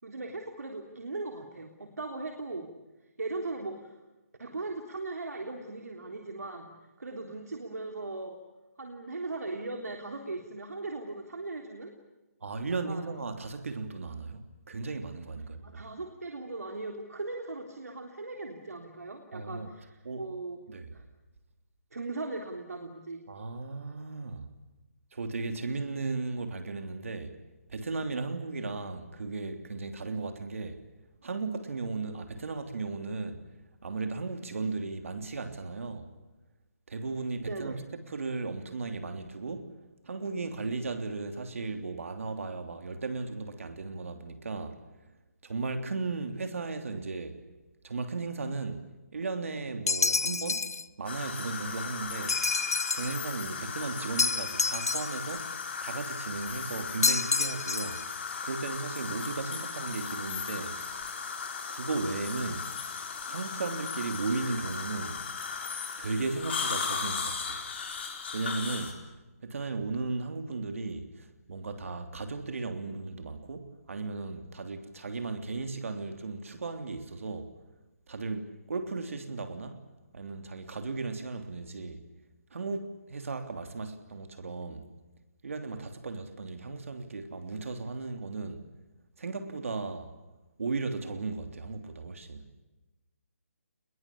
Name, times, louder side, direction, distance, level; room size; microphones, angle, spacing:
voice 1, 0.0-2.7 3.0-4.0 4.4-6.7 7.0-8.4 8.8-11.9 12.9-13.1 15.6-20.6 20.9-21.0 21.9-23.2 37.4-37.8 59.5-59.7, right 3 dB, 90° right, 3.6 m, -38 dB
voice 2, 12.4-15.9 19.3-19.7 20.0-20.3 20.7-20.9 23.3-24.5 25.1-27.4 27.7-30.8 31.2-33.5 33.8-36.1 36.9-39.7 40.0-44.8 45.4-47.4 47.8-50.6 51.0-52.4 52.9-55.6 55.8-60.8 61.2-61.4 61.7-62.8 63.3-65.3 66.0-67.6 68.3-69.0 69.4-77.5 78.1-79.8 80.1-82.0 82.5-84.9 85.4-88.7 89.2-90.1 90.6-92.5, right 3 dB, 60° right, 3.3 m, -36 dB
sound 1, 49.9-50.8 52.3-53.2 54.2-55.4 57.0-58.0, left 4 dB, 80° left, 0.9 m, -28 dB
sound 2, 51.1-68.9, left 5 dB, 45° left, 4.7 m, -37 dB
27.5 x 21.5 x 8.6 m
hypercardioid pair, 165°, 8 cm